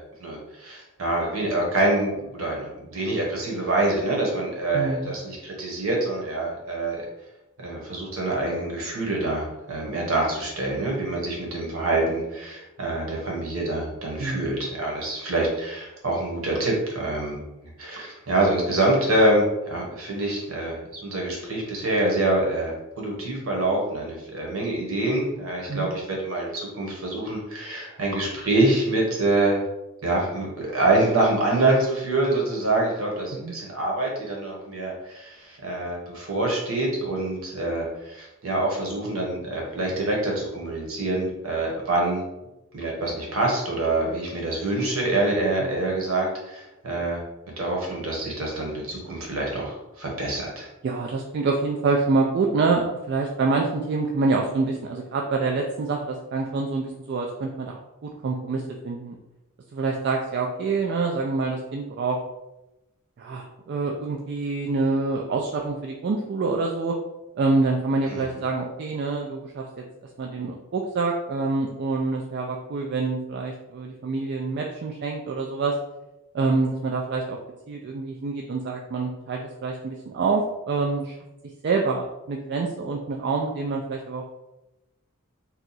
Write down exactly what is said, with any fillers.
'ne ja, wen äh, kein oder eine wenig aggressive Weise, ne, dass man, äh, Mhm. das nicht kritisiert, sondern eher, äh, äh, versucht, seine eigenen Gefühle da, äh, mehr darzustellen, ne, wie man sich mit dem Verhalten, äh, der Familie da dann Mhm. fühlt. Ja, das ist vielleicht auch 'n guter Tipp. Ähm, ja, also insgesamt, ähm, ja, finde ich, äh, ist unser Gespräch bisher ja sehr, äh, produktiv verlaufen, eine v äh, Menge Ideen. Äh, ich glaube, Mhm. ich werde mal in Zukunft versuchen, ein Gespräch mit, äh, ja, m einem nach dem anderen zu führen sozusagen. Ich glaube, das ist 'n Mhm. bisschen Arbeit, die dann noch mir, äh, bevorsteht und, äh, ja, auch versuchen dann, äh, vielleicht direkter zu kommunizieren, äh, wann mir etwas nicht passt oder wie ich mir das wünsche, eher eher eher gesagt, äh, mit der Hoffnung, dass sich das dann in Zukunft vielleicht auch verbessert. Ja, das klingt auf jeden Fall schon mal gut, ne? Vielleicht bei manchen Themen kann man ja auch so 'n bisschen also, grad bei der letzten Sache, das klang schon so 'n bisschen so, als könnte man da auch gut Kompromisse finden. Dass du vielleicht sagst: „Ja, okay, ne, sagen wir mal, das Kind braucht, ja, äh, irgendwie 'ne Ausstattung für die Grundschule oder so.“ Ähm, dann kann man ja vielleicht Mhm. sagen: „Okay, ne, du beschaffst jetzt erst mal den Rucksack, ähm, und es wäre aber cool, wenn vielleicht, äh, die Familie 'n Mäppchen schenkt“ oder so was. Ähm, dass man da vielleicht auch gezielt irgendwie hingeht und sagt, man teilt das vielleicht 'n bisschen auf, ähm, schafft sich selber 'ne Grenze und 'n Raum, den man vielleicht aber auch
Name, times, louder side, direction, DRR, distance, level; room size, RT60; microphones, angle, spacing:
voice 1, 0.0-7.0 7.6-17.4 17.8-29.6 30.0-42.3 42.7-47.2 47.6-50.7 68.1-68.4, right 2 dB, 70° right, -1 dB, 1.0 m, -26 dB
voice 2, 4.7-5.1 14.2-14.5 25.7-25.9 33.3-33.5 45.6-45.7 50.8-57.7 58.0-59.2 59.7-62.2 63.2-67.0 67.4-69.6 70.2-75.7 76.3-77.4 77.7-81.1 81.6-84.2, right 3 dB, 50° right, 0 dB, 0.3 m, -26 dB
2.8 x 2.3 x 3.9 m, 0.97 s
head